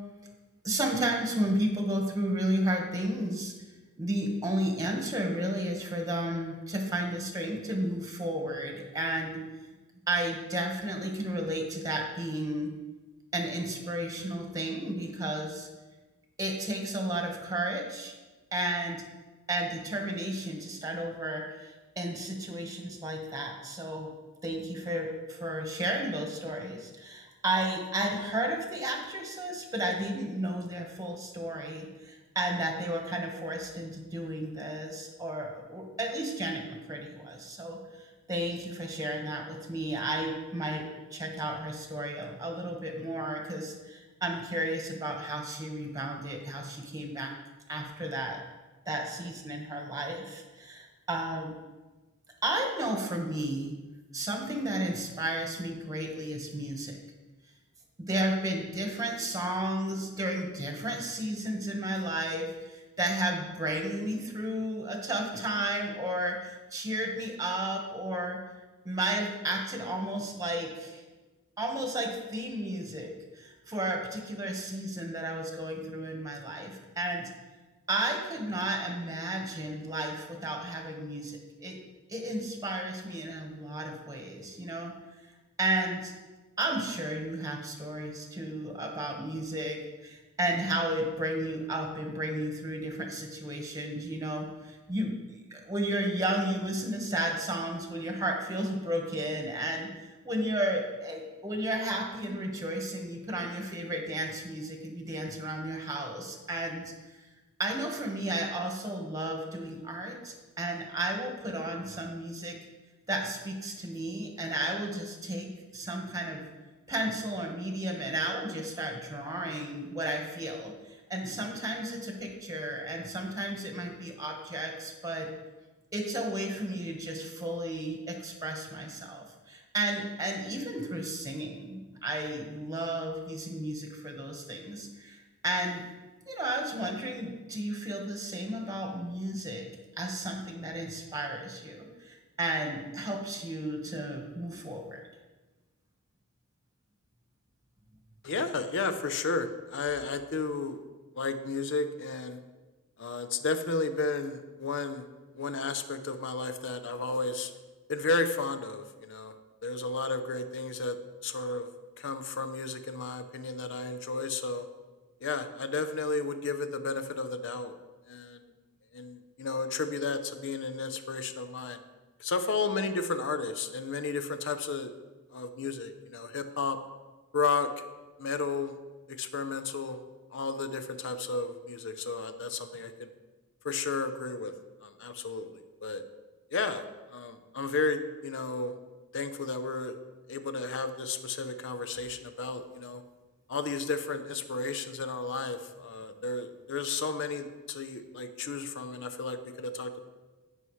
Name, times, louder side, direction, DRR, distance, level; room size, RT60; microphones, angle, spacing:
voice 1, 0.6-3.5 4.0-9.4 10.1-12.7 13.3-15.7 16.4-18.1 18.5-19.0 19.5-24.1 24.4-47.3 47.7-48.4 48.9-51.5 52.4-53.7 54.1-57.0 58.0-68.4 68.8-71.0 71.6-77.3 77.9-81.8 82.1-84.9 85.6-86.1 86.6-106.9 107.6-112.6 113.1-116.5 116.9-125.3 125.9-135.9 136.3-139.7 140.0-145.0, right 1 dB, 15° right, 2 dB, 1.3 m, -33 dB
voice 2, 148.2-150.8 151.1-152.4 153.0-155.1 155.3-157.5 157.9-159.3 159.6-161.0 161.2-161.7 162.0-164.6 165.2-167.8 168.1-168.5 168.9-171.8 172.2-174.9 175.3-176.8 177.3-177.8 178.2-178.7 179.1-180.0 180.3-183.1 183.6-184.5 184.8-186.0 186.5-188.8 189.1-190.0 190.3-193.0 193.5-200.0, left 4 dB, 55° left, 10 dB, 0.6 m, -33 dB
15.0 x 5.6 x 3.2 m, 1.2 s
head